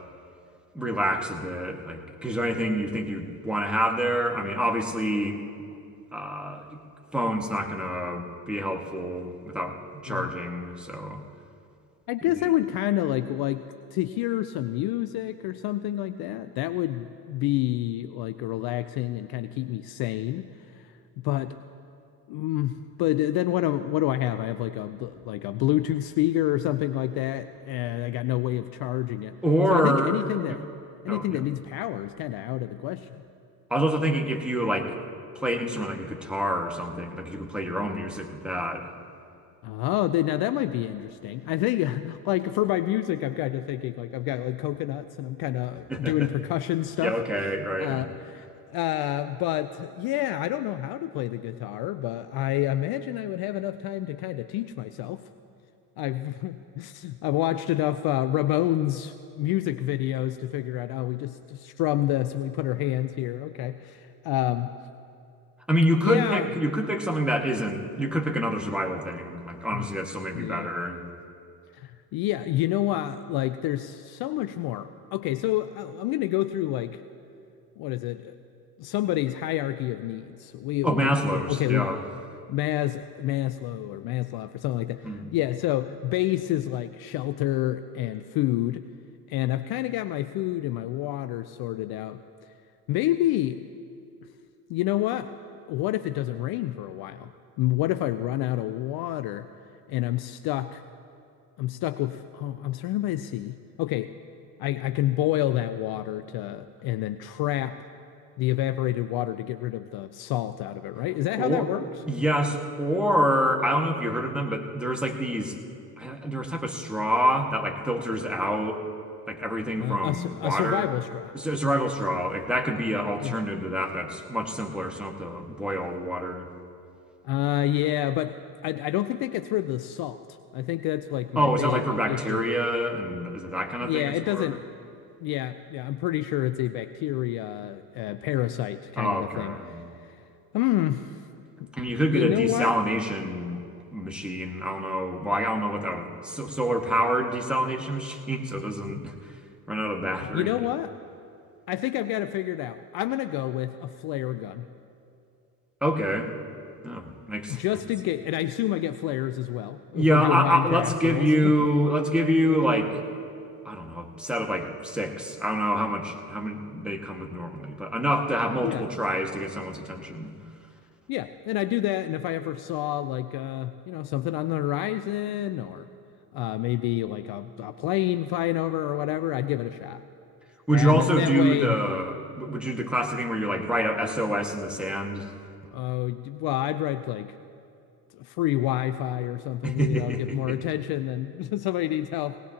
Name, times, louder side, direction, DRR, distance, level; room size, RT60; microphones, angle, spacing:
voice 1, 0.7-5.4 6.1-6.8 7.1-11.2 29.4-30.2 30.5-30.6 31.1-31.4 33.7-34.9 35.4-38.9 45.9-46.3 47.0-48.1 65.7-71.0 80.8-82.0 85.0-85.2 111.4-111.6 112.1-115.6 116.0-118.8 119.3-120.9 121.3-126.5 131.4-134.6 139.0-139.7 141.7-143.6 143.9-149.1 149.7-150.5 155.8-156.3 156.8-157.6 159.9-163.0 163.7-170.3 180.7-185.3 189.6-190.6, equal, ahead, 2 dB, 1.7 m, -27 dB
voice 2, 12.1-21.6 22.3-29.3 29.7-30.6 31.0-33.2 39.6-47.2 47.8-55.3 56.0-64.7 65.9-66.5 69.7-69.9 70.3-70.7 71.7-77.0 77.8-78.3 78.8-81.9 82.5-88.8 89.3-92.2 92.9-93.6 94.7-95.3 95.7-97.3 97.6-99.5 99.9-100.8 101.6-104.1 104.6-107.9 108.4-111.8 119.7-121.3 123.2-123.3 127.2-132.5 133.8-134.7 135.2-140.2 140.5-141.2 141.6-141.7 142.1-142.8 148.9-149.0 150.1-150.9 151.7-154.7 157.5-161.6 168.6-168.9 171.1-175.9 176.3-180.0 180.7-181.8 185.7-187.4 188.1-192.4, left 14 dB, 50° left, 11 dB, 0.5 m, -28 dB
19.0 x 18.5 x 2.9 m, 2.5 s
hypercardioid pair, 65°, 50 cm